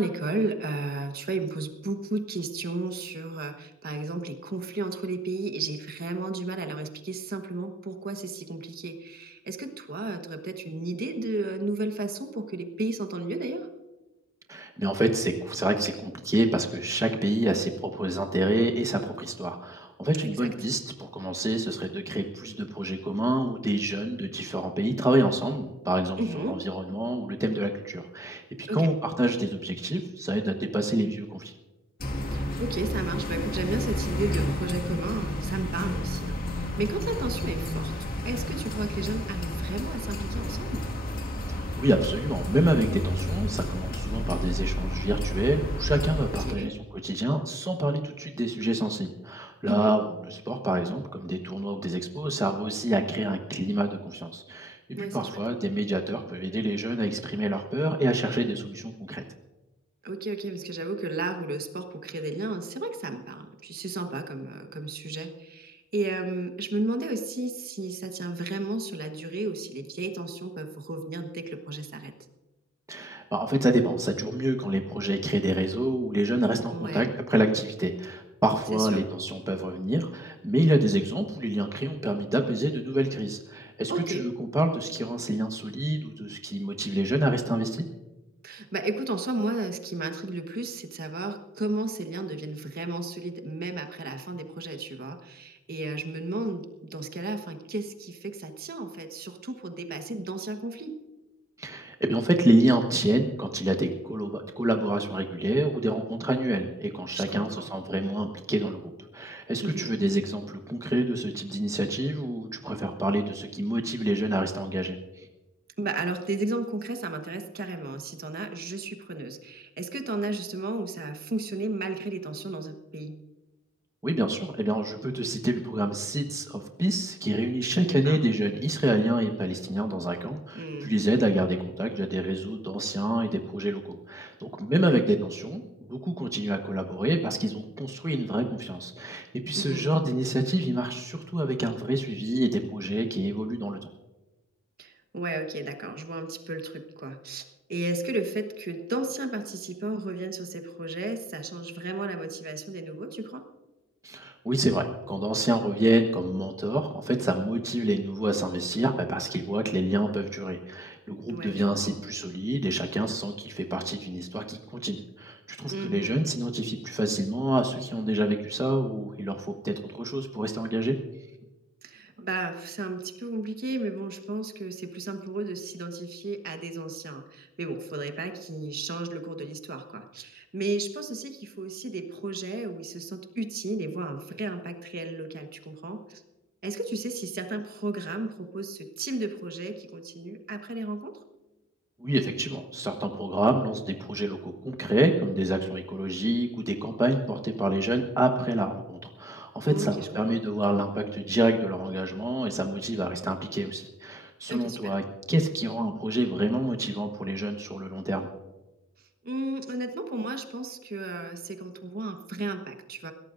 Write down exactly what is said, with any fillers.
L'école, heu, tu vois, il me pose beaucoup de questions sur, heu, par exemple, les conflits entre les pays et j'ai vraiment du mal à leur expliquer simplement pourquoi c'est si compliqué. Est-ce que toi, tu aurais peut-être une idée de, heu, nouvelles façons pour que les pays s'entendent mieux d'ailleurs? Mais en fait, c'est c'est vrai que c'est compliqué parce que chaque pays a ses propres intérêts et sa propre histoire. En fait, une bonne Exact. piste pour commencer, ce serait de créer plus de projets communs où des jeunes de différents pays travaillent ensemble, par exemple sur Mmh. l'environnement ou le thème de la culture. Et puis quand on OK. partage des objectifs, ça aide à dépasser les vieux conflits. OK, ça marche. Bah, écoute, j'aime bien cette idée de projet commun, ça me parle aussi, hein. Mais quand la tension est forte, est-ce que tu crois que les jeunes arrivent vraiment à s'impliquer ensemble? Oui, absolument. Même avec des tensions, ça commence souvent par des échanges virtuels où chacun va partager OK. son quotidien sans parler tout de suite des sujets sensibles. Là, Mmh. où le sport, par exemple, comme des tournois ou des expos, servent aussi à créer un climat de confiance. Et puis Ouais, c'est chouette. parfois, des médiateurs peuvent aider les jeunes à exprimer leurs peurs et à chercher des solutions concrètes. OK, OK, parce que j'avoue que l'art ou le sport pour créer des liens, c'est vrai que ça me parle. Puis c'est sympa comme, heu, comme sujet. Et hem, je me demandais aussi si ça tient vraiment sur la durée ou si les vieilles tensions peuvent revenir dès que le projet s'arrête? Bah, en fait, ça dépend. Ça dure mieux quand les projets créent des réseaux où les jeunes restent en contact Ouais, après l'activité. c'est Parfois, sûr. les tensions peuvent revenir, mais il y a des exemples où les liens créés ont permis d'apaiser de nouvelles crises. Est-ce que tu veux OK. qu'on parle de ce qui rend ces liens solides ou de ce qui motive les jeunes à rester investis? Bah, écoute, en soi, moi, ce qui m'intrigue le plus, c'est de savoir comment ces liens deviennent vraiment solides, même après la fin des projets, tu vois? Et heu, je me demande, dans ce cas-là, enfin, qu'est-ce qui fait que ça tient, en fait? Surtout pour dépasser d'anciens conflits? Eh bien, en fait, les liens tiennent quand il y a des colloba- collaborations régulières ou des rencontres annuelles et quand Je chacun se comprends. sent vraiment impliqué dans le groupe. Est-ce que tu veux Mmh. des exemples concrets de ce type d'initiative ou tu préfères parler de ce qui motive les jeunes à rester engagés? Bah, alors des exemples concrets, ça m'intéresse carrément. Si tu en as, je suis preneuse. Est-ce que tu en as justement où ça a fonctionné malgré les tensions dans un pays? Oui, bien sûr. Eh bien, je peux te citer le programme Seeds of Peace, qui réunit chaque année des D'accord. jeunes israéliens et palestiniens dans un camp, puis Mmh. les aide à garder contact via des réseaux d'anciens et des projets locaux. Donc, même avec des tensions, beaucoup continuent à collaborer parce qu'ils ont construit une vraie confiance. Et puis, ce genre Mmh. d'initiative, il marche surtout avec un vrai suivi et des projets qui évoluent dans le temps. Ouais, OK, d'accord, je vois un petit peu le truc, quoi. Et est-ce que le fait que d'anciens participants reviennent sur ces projets, ça change vraiment la motivation des nouveaux, tu crois? Oui, c'est vrai. Quand d'anciens reviennent comme mentors, en fait, ça motive les nouveaux à s'investir bah, parce qu'ils voient que les liens peuvent durer. Le groupe Ouais, devient je ainsi plus vois. solide et chacun sent qu'il fait partie d'une histoire qui continue. Tu trouves que les jeunes Mmh. s'identifient plus facilement à ceux qui ont déjà vécu ça ou il leur faut peut-être autre chose pour rester engagés? Bah, c'est un petit peu compliqué, mais bon, je pense que c'est plus simple pour eux de s'identifier à des anciens. Mais bon, faudrait pas qu'ils changent le cours de l'histoire, quoi. Mais je pense aussi qu'il faut aussi des projets où ils se sentent utiles et voient un vrai impact réel local, tu comprends? Est-ce que tu sais si certains programmes proposent ce type de projet qui continue après les rencontres? Oui, effectivement. Certains programmes lancent des projets locaux concrets, comme des actions écologiques ou des campagnes portées par les jeunes après la rencontre. En fait, ça Ok, je leur permet comprends. de voir l'impact direct de leur engagement et ça motive à rester impliqué aussi. Ok, Selon toi, super. qu'est-ce qui rend un projet vraiment motivant pour les jeunes sur le long terme? Mmh, honnêtement, pour moi, je pense que, heu, c'est quand on voit un vrai impact, tu vois?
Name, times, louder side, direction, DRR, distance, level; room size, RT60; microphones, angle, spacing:
voice 1, 0.0-13.7 20.2-20.5 26.2-26.7 28.7-28.9 32.3-37.9 38.2-40.9 46.2-46.7 49.7-49.9 54.9-55.4 60.0-72.1 76.7-77.1 78.7-79.0 83.9-84.2 88.4-101.0 107.1-107.7 109.6-110.0 115.8-123.2 127.7-128.2 130.5-130.9 134.8-134.9 139.5-139.9 144.8-153.4 161.3-161.9 165.7-166.2 171.8-186.2 186.6-191.2 199.7-200.4 204.5-204.9 209.2-213.1, right 2 dB, 45° right, 6 dB, 1.2 m, -33 dB
voice 2, 14.5-31.5 41.5-59.2 72.9-87.9 101.6-115.0 124.0-135.6 135.9-143.9 154.0-170.9 192.0-205.0 205.3-208.3, right 1 dB, 15° right, 4 dB, 1.2 m, -27 dB
sound 1, 32.0-46.5, left 1 dB, 45° left, 1.8 m, -31 dB
21.5 x 17.0 x 2.6 m, 1.1 s
head